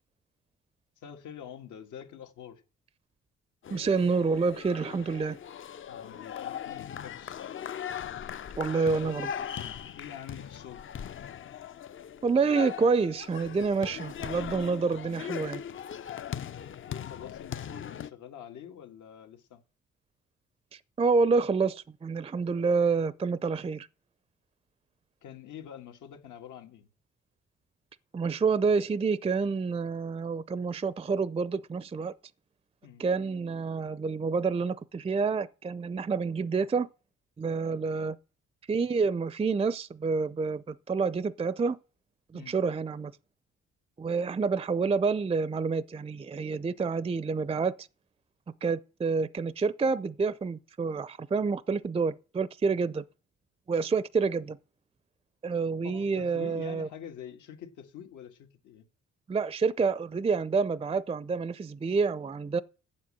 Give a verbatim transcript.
مساء الخير يا عمدة، ازيك؟ الأخبار؟ مساء النور، والله بخير الحمد لله. عامل ايه؟ بقالنا كتير ما نتشافش. والله وانا برضه. ايه عامل ايه في الشغل؟ والله كويس، يعني الدنيا ماشية على قد ما نقدر، الدنيا حلوة يعني. خلصت المشروع اللي كنت شغال عليه ولا لسه؟ اه والله خلصته، يعني الحمد لله تمت على خير. كان ايه بقى المشروع ده؟ كان عبارة عن ايه؟ المشروع ده يا سيدي كان آه، وكان مشروع تخرج برضك في نفس الوقت. مم. كان آه، للمبادرة اللي انا كنت فيها، كان ان احنا بنجيب داتا ل... ل... في في ناس ب... ب... بتطلع الداتا بتاعتها، مم. بتنشرها يعني عامة. واحنا بنحولها بقى لمعلومات، يعني هي داتا عادي لمبيعات. كانت كانت شركة بتبيع في في حرفيا مختلف الدول، دول كتيرة جدا وأسواق كتيرة جدا. آه، و اه تسويق، يعني آه، حاجة زي شركة تسويق ولا شركة ايه؟ لا، شركة اوريدي عندها مبيعات وعندها منافذ بيع وعندها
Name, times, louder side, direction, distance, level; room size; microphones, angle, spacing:
voice 1, 1.0-2.6 5.9-7.4 9.9-10.8 16.9-19.6 25.2-26.9 32.8-33.0 37.6-37.8 42.3-42.6 55.8-58.8, left 9 dB, 80° left, 1.9 m, -46 dB
sound 1, 3.6-18.1, left 9 dB, 40° left, 0.6 m, -39 dB
voice 2, 3.7-5.4 8.6-9.3 12.2-15.6 20.7-23.9 28.1-32.1 33.0-36.9 37.4-38.2 38.7-41.8 42.3-43.1 44.0-47.7 48.6-53.0 53.7-54.6 55.4-56.9 59.3-62.6, right 4 dB, 20° right, 0.5 m, -28 dB
8.7 x 7.6 x 7.5 m
cardioid pair, 90°, 30 cm